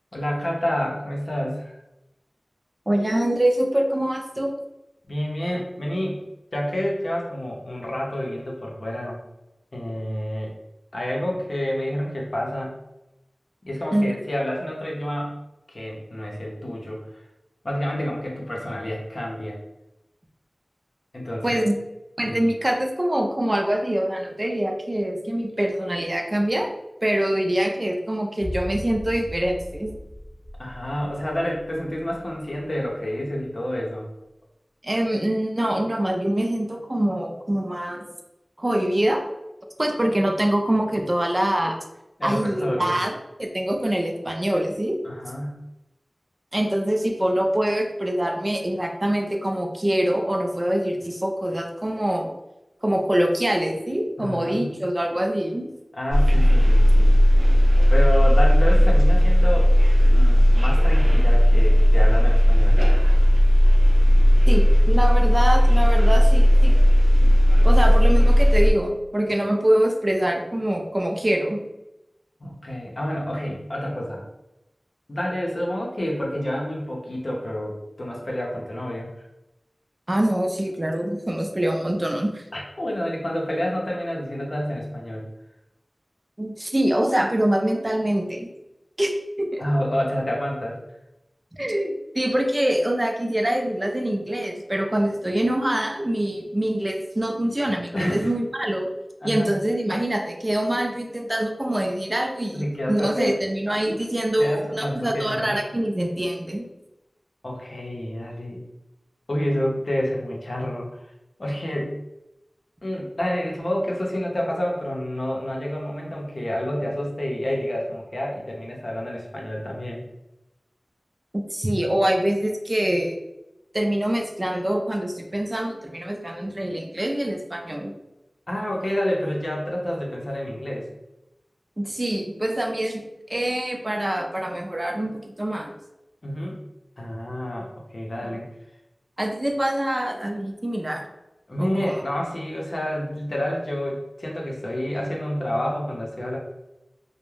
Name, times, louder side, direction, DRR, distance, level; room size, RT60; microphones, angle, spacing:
voice 1, 0.1-1.8 5.1-6.2 6.5-9.2 9.7-10.5 10.9-12.7 13.6-15.4 15.7-17.1 17.6-19.6 21.1-21.6 22.2-22.4 30.6-34.1 42.2-43.0 45.0-45.6 54.2-54.7 55.9-57.1 57.9-59.7 60.1-62.8 72.4-74.2 75.1-79.1 82.5-85.3 89.6-90.8 97.9-98.3 99.2-99.5 102.5-103.4 103.8-104.0 104.4-105.5 107.4-108.6 109.3-111.0 111.4-111.9 112.8-120.0 128.5-130.9 136.2-136.6 137.0-138.5 141.5-146.4, equal, 65° left, -2 dB, 0.6 m, -28 dB
voice 2, 2.9-4.6 13.9-14.1 21.4-21.8 22.2-26.7 27.0-29.9 34.8-38.1 38.6-39.3 39.8-41.8 42.2-45.0 46.5-52.3 52.8-55.7 64.5-66.8 67.6-71.6 80.1-82.4 86.4-88.5 89.0-89.1 89.4-89.6 91.6-98.9 99.2-106.7 121.3-123.2 123.7-127.9 131.8-135.7 139.2-141.0 141.6-142.0, right 1 dB, 30° right, 2 dB, 0.4 m, -24 dB
sound 1, 28.4-32.6 32.9-33.0, equal, 5° right, 0.7 m, -37 dB
sound 2, 56.1-68.7, equal, 85° right, 0.5 m, -15 dB
2.3 x 2.0 x 3.1 m, 0.93 s
wide cardioid pair, 55°, 0 cm